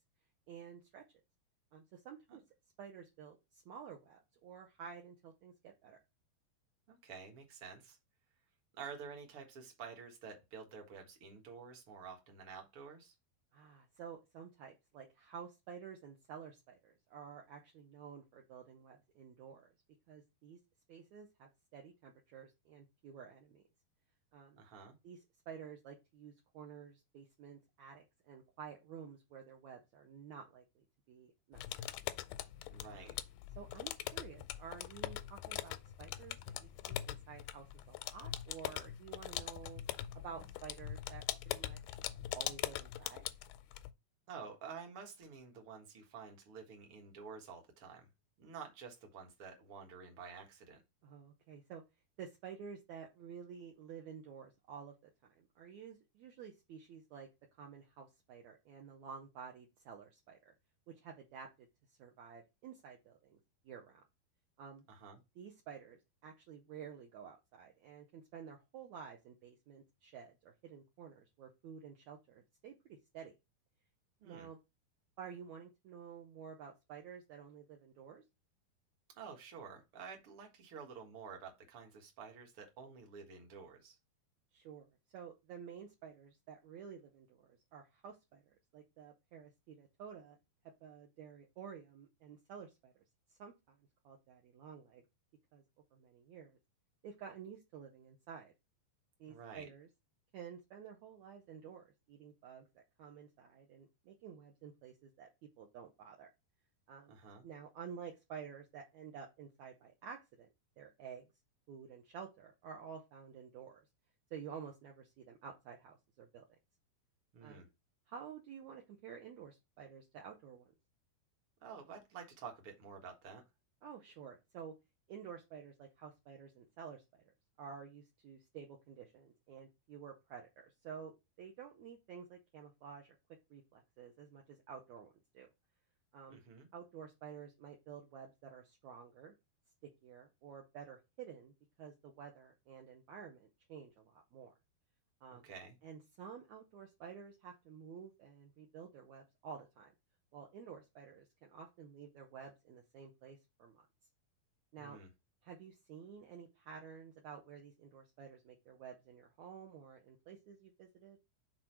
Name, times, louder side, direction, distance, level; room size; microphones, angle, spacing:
voice 1, 0.5-1.0 1.7-2.4 2.8-6.0 13.5-19.7 20.1-20.6 20.9-23.6 24.3-24.6 25.0-25.2 25.5-31.9 32.9-33.2 33.6-39.8 40.1-42.0 42.3-43.3 51.0-51.8 52.2-57.3 57.6-60.5 60.9-61.7 62.0-63.4 63.6-64.0 64.6-64.9 65.4-73.3 74.2-74.6 75.2-78.2 84.5-90.4 90.8-93.0 93.3-93.8 94.0-95.0 95.5-95.6 95.9-96.6 97.0-98.5 99.2-99.9 100.3-102.7 103.0-105.3 105.6-106.3 106.9-107.2 107.4-110.5 110.8-111.2 111.7-113.8 114.3-116.5 117.4-117.7 118.1-120.7 123.8-124.7 125.1-133.2 133.5-135.5 136.1-136.4 136.7-139.3 140.0-141.5 141.8-144.5 145.2-145.5 145.8-149.9 150.3-153.8 154.7-155.0 155.4-161.2, right 7 dB, 75° right, 1.8 m, -51 dB
voice 2, 6.9-8.0 8.7-13.1 24.6-25.0 32.7-33.1 44.3-48.1 48.4-50.8 64.9-65.2 74.2-74.5 79.2-84.0 99.3-99.7 107.1-107.4 117.3-117.7 121.6-123.4 136.3-136.7 145.3-145.8 154.8-155.1, right 6 dB, 50° right, 1.8 m, -50 dB
sound 1, 31.6-43.9, left 13 dB, 90° left, 2.5 m, -42 dB
6.3 x 3.9 x 4.4 m
omnidirectional pair, 4.4 m